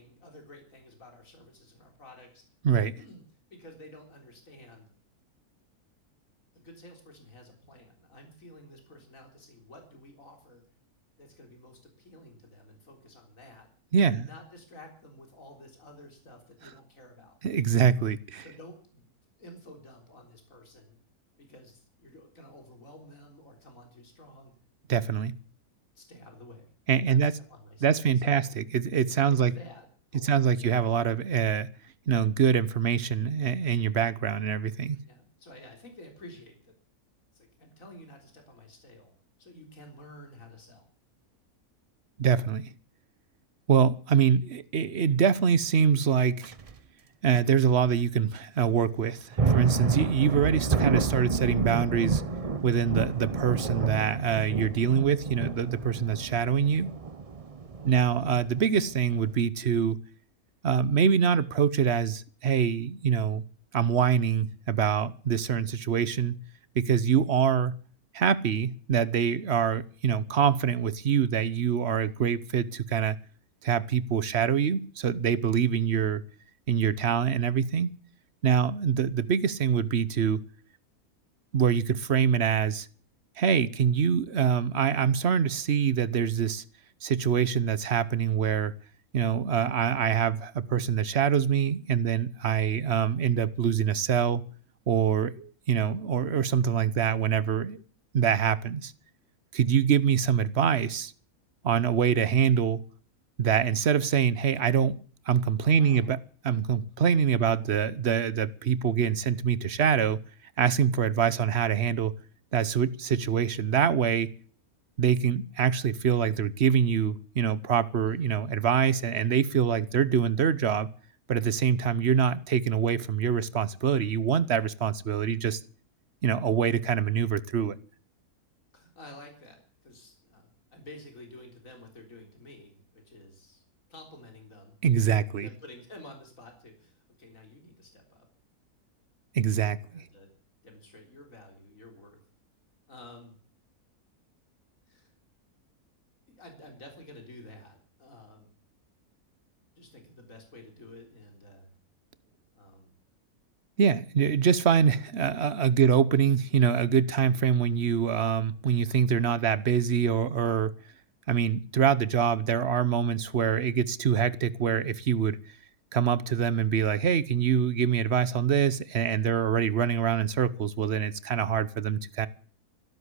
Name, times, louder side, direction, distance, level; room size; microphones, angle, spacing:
voice 1, 0.0-2.4 3.0-3.2 3.5-4.9 6.5-10.6 11.2-13.7 14.1-17.4 18.4-19.1 19.4-21.0 21.4-24.5 25.9-26.7 26.9-27.2 27.5-28.4 29.2-29.9 30.1-30.7 35.0-36.8 37.3-39.1 39.4-40.8 57.6-57.9 71.9-72.2 78.4-78.7 95.8-96.0 105.7-106.1 118.0-118.4 128.7-133.6 133.9-134.8 135.3-138.3 139.9-140.3 140.6-142.2 142.9-143.4 144.9-145.1 146.3-148.5 149.8-151.7 152.5-152.9 155.8-155.9 169.2-169.5, left 1 dB, 60° left, 4.3 m, -51 dB
voice 2, 13.9-14.3 17.4-18.4 24.9-25.4 26.9-27.3 27.8-29.5 30.2-31.7 32.1-35.0 42.2-42.7 43.7-46.5 47.2-52.2 52.6-56.9 57.8-60.0 60.6-63.4 63.7-66.4 66.7-67.7 68.1-73.2 73.6-76.2 76.7-77.9 78.4-80.4 81.5-82.9 83.4-86.6 87.0-88.7 89.1-94.4 94.9-97.8 98.1-98.9 99.5-101.1 101.6-102.8 103.4-105.0 105.3-106.2 106.4-110.2 110.6-112.1 112.5-114.3 115.0-120.9 121.3-125.6 126.2-127.8 134.8-135.5 139.3-140.0 153.8-160.7 161.3-165.4 165.9-172.3, right 7 dB, 50° right, 1.1 m, -25 dB
sound 1, 46.4-46.7 47.3-47.4 47.8-47.9 49.1-59.4, right 4 dB, 35° right, 0.6 m, -30 dB
13.5 x 12.5 x 8.2 m
omnidirectional pair, 1.6 m